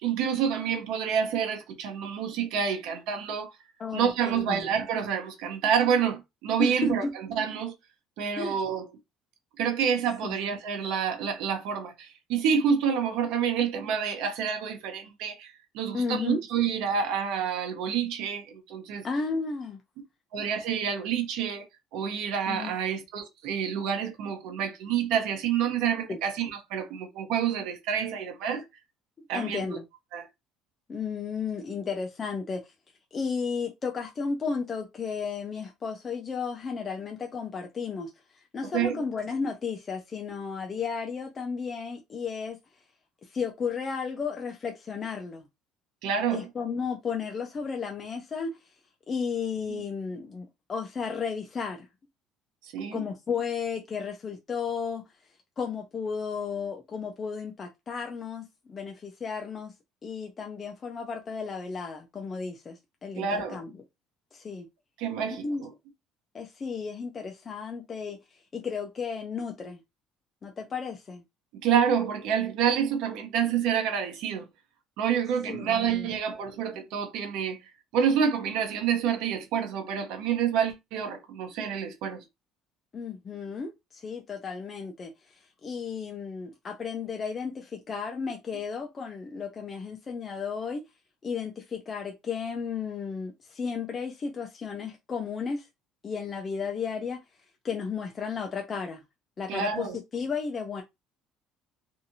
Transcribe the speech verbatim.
Incluso también podría ser escuchando música y cantando. No sabemos Okey. bailar, pero sabemos cantar. Bueno, no bien, pero cantamos. Pero creo que esa Sí. podría ser la la la forma. Y sí, justo a lo mejor también el tema de hacer algo diferente. Nos gusta Ujú. mucho ir a al boliche, entonces Ah. podría ser ir al boliche o ir Ujú. a a estos, eh, lugares como con maquinitas y así, no necesariamente Sí. casinos, pero como con juegos de destreza y demás, también nos Entiendo. gusta. Mm, interesante. Y tocaste un punto que mi esposo y yo generalmente compartimos, no solo Okey. con buenas noticias, sino a diario también, y es, si ocurre algo, reflexionarlo. Es Claro. como ponerlo sobre la mesa y, mm, o sea, revisar Sí. cómo fue, qué resultó, cómo pudo cómo pudo impactarnos, beneficiarnos, y también forma parte de la velada, como dices, el Claro. intercambio. Sí. Qué Mm, mágico. eh, sí, es interesante y creo que nutre, ¿no te parece? Claro, porque al final eso también te hace ser agradecido, ¿no? Yo creo que nada Sí. llega por suerte, todo tiene bueno, es una combinación de suerte y esfuerzo, pero también es válido reconocer el esfuerzo. Ujú, sí, totalmente. Y, mm, aprender a identificar, me quedo con lo que me has enseñado hoy, identificar que, mm, siempre hay situaciones comunes y en la vida diaria que nos muestran la otra cara, la cara Claro. positiva y de buen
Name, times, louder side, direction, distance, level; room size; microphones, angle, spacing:
voice 1, 0.0-3.5 3.9-7.7 8.2-8.8 9.6-19.1 20.3-21.6 21.9-28.6 29.3-29.8 30.1-30.3 38.7-39.0 46.0-46.5 49.7-49.8 52.6-53.0 63.2-63.6 65.0-65.7 71.6-74.5 75.0-77.6 77.9-82.2 99.5-100.0, right 7 dB, 65° right, 0.7 m, -28 dB
voice 2, 3.8-4.7 6.6-7.1 8.4-8.6 10.2-10.4 15.9-16.4 19.0-19.8 22.5-22.7 26.1-26.2 29.3-29.8 30.9-32.7 33.1-42.6 43.2-45.5 46.3-48.6 49.1-51.9 52.9-55.0 55.6-59.7 60.0-63.7 64.3-64.7 65.3-65.6 66.3-69.8 70.4-71.2 75.5-76.1 82.9-90.9 91.2-95.7 96.0-97.2 97.6-99.0 99.4-99.9 100.1-100.8, left 5 dB, 20° left, 0.3 m, -33 dB
2.7 x 2.4 x 2.6 m
cardioid pair, 175°, 0 cm